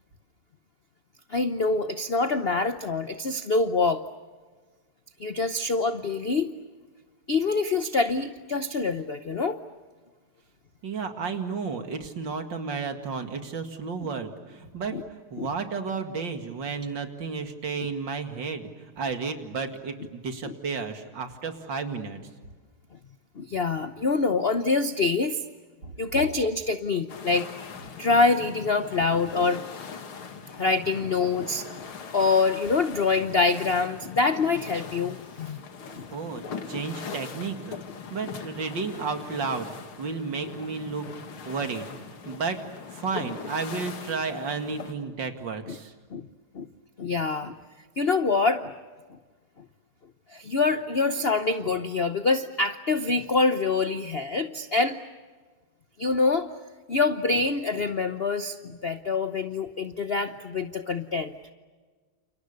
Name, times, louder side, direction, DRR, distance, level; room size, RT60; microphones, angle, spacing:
voice 1, 1.3-4.0 5.2-6.5 7.3-9.6 14.9-15.0 15.4-15.5 20.4-20.5 23.4-25.4 26.0-27.5 28.0-29.6 30.6-31.7 32.1-35.6 35.9-36.0 36.3-36.4 45.7-45.8 46.1-46.3 46.5-46.7 47.0-47.5 48.0-48.7 50.3-55.0 56.0-56.5 56.9-61.3, left 3 dB, 50° left, 10 dB, 0.7 m, -25 dB
voice 2, 10.8-14.3 14.6-14.9 15.3-18.7 18.9-22.2 36.1-36.4 36.7-37.8 38.1-39.7 40.0-41.1 41.5-41.9 42.3-42.6 42.9-45.9, right 5 dB, 60° right, 6 dB, 2.7 m, -32 dB
sound 1, 27.1-44.9, left 6 dB, 80° left, 2.8 m, -41 dB
30.0 x 29.0 x 6.7 m, 1.4 s
omnidirectional pair, 2.3 m